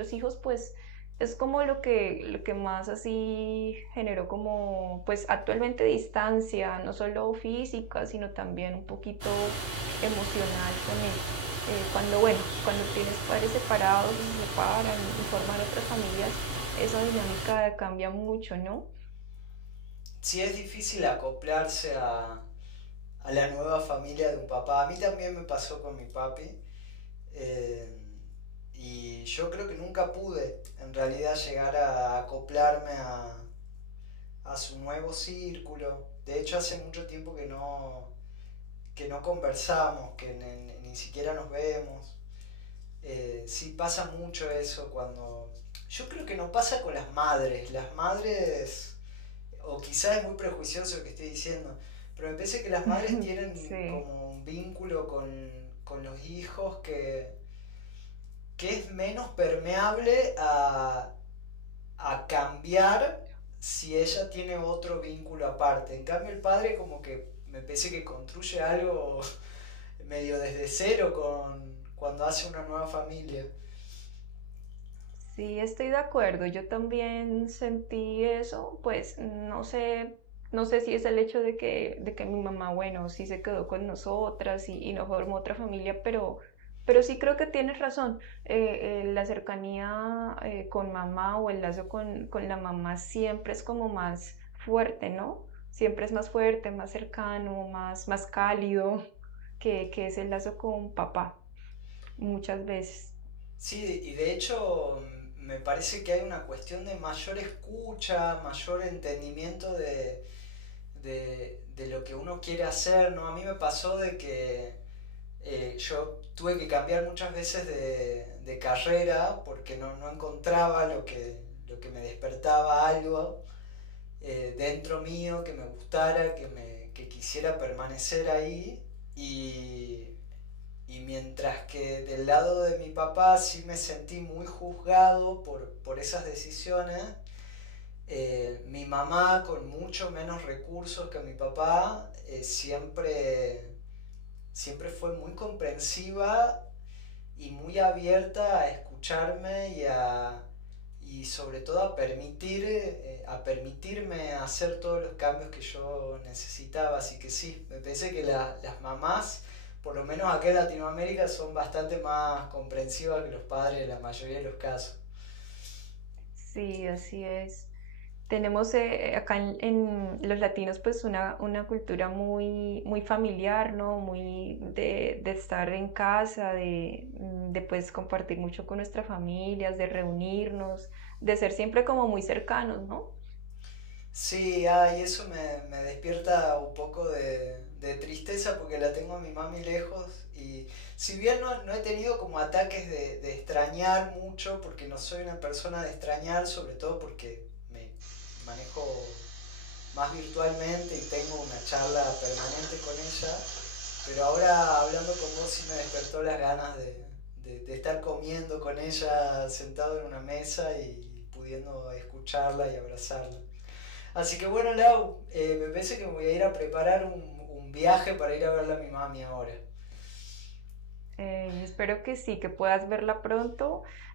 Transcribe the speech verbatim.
Los hijos, pues, es como lo que, lo que más así generó como, pues, actualmente distancia, no solo física, sino también un poquito emocional con él. Eh, cuando, bueno, cuando tienes padres separados, se separan y forman otras familias, esa dinámica cambia mucho, ¿no? Sí, es difícil acoplarse a, a la nueva familia de un papá. A mí también me pasó con mi papi. Eh, y yo creo que nunca pude en realidad llegar a acoplarme a, a su nuevo círculo. De hecho, hace mucho tiempo que no, que no conversamos, que ni, ni siquiera nos vemos. Eh, sí pasa mucho eso cuando... Yo creo que no pasa con las madres. Las madres, o quizás es muy prejuicioso lo que estoy diciendo, pero me parece que las madres tienen sí. como un vínculo con, con los hijos que... que es menos permeable a, a cambiar si ella tiene otro vínculo aparte. En cambio el padre como que me parece que construye algo medio desde cero con, cuando hace una nueva familia. Sí, estoy de acuerdo. Yo también sentí eso, pues no sé, no sé si es el hecho de que, de que mi mamá, bueno, sí se quedó con nosotras y, y no formó otra familia, pero... Pero sí creo que tienes razón, eh, eh, la cercanía eh, con mamá o el lazo con, con la mamá siempre es como más fuerte, ¿no? Siempre es más fuerte, más cercano, más, más cálido que, que es el lazo con papá, muchas veces. Sí, y de hecho me parece que hay una cuestión de mayor escucha, mayor entendimiento de, de, de lo que uno quiere hacer, ¿no? A mí me pasó de que... Eh, yo tuve que cambiar muchas veces de, de carrera porque no, no encontraba lo que, lo que me despertaba algo eh, dentro mío que me gustara, que, me, que quisiera permanecer ahí y, y mientras que del lado de mi papá sí me sentí muy juzgado por, por esas decisiones, eh, mi mamá con mucho menos recursos que mi papá eh, siempre... siempre fue muy comprensiva y muy abierta a escucharme y, a, y sobre todo a, permitir, eh, a permitirme hacer todos los cambios que yo necesitaba. Así que sí, me parece que la, las mamás, por lo menos acá en Latinoamérica, son bastante más comprensivas que los padres en la mayoría de los casos. Sí, así es. Tenemos eh, acá en, en los latinos pues una, una cultura muy, muy familiar, ¿no? Muy de, de estar en casa, de, de pues compartir mucho con nuestras familias, de reunirnos, de ser siempre como muy cercanos, ¿no? Sí, ah, y eso me, me despierta un poco de, de tristeza porque la tengo a mi mami lejos y si bien no, no he tenido como ataques de, de extrañar mucho, porque no soy una persona de extrañar, sobre todo porque me manejo más virtualmente y tengo una charla permanente con ella, pero ahora hablando con vos sí me despertó las ganas de, de, de estar comiendo con ella sentado en una mesa y pudiendo escucharla y abrazarla. Así que bueno, Lau, eh, me parece que me voy a ir a preparar un, un viaje para ir a verla a mi mami ahora. Eh, espero que sí, que puedas verla pronto.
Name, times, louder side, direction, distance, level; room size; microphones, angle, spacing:
voice 1, 0.0-9.7 10.0-18.8 52.9-53.3 53.7-54.0 75.4-80.1 80.5-86.4 86.9-94.3 94.6-95.4 95.8-99.1 99.6-101.3 102.2-103.0 166.6-167.5 168.3-183.1 221.2-224.1, right 12 dB, 90° right, 3.2 m, -31 dB
rain medium drain XY, 9.2-17.5, right 2 dB, 20° right, 1.4 m, -34 dB
voice 2, 20.2-22.8 23.2-26.5 26.8-26.9 27.3-28.2 28.7-30.5 30.8-33.4 34.5-36.0 36.3-38.1 39.0-42.1 43.0-45.5 45.9-49.2 49.6-57.3 58.0-58.1 58.6-61.0 62.0-63.1 63.6-67.2 67.5-73.5 73.7-74.1 103.6-110.7 111.0-114.7 115.4-116.1 116.4-123.3 124.2-128.8 129.2-130.1 130.9-137.8 138.1-143.7 144.6-146.5 146.9-147.1 147.4-148.8 149.0-150.4 151.0-164.9 165.2-165.9 183.6-197.4 197.7-197.9 198.4-199.2 199.5-203.4 204.1-207.1 207.4-213.4 213.6-219.6 219.9-220.5 221.5-221.7, left 2 dB, 75° left, 5.8 m, -31 dB
sound 1, 198.0-206.1, right 6 dB, 75° right, 4.3 m, -42 dB
10.5 x 6.1 x 4.7 m
omnidirectional pair, 5.4 m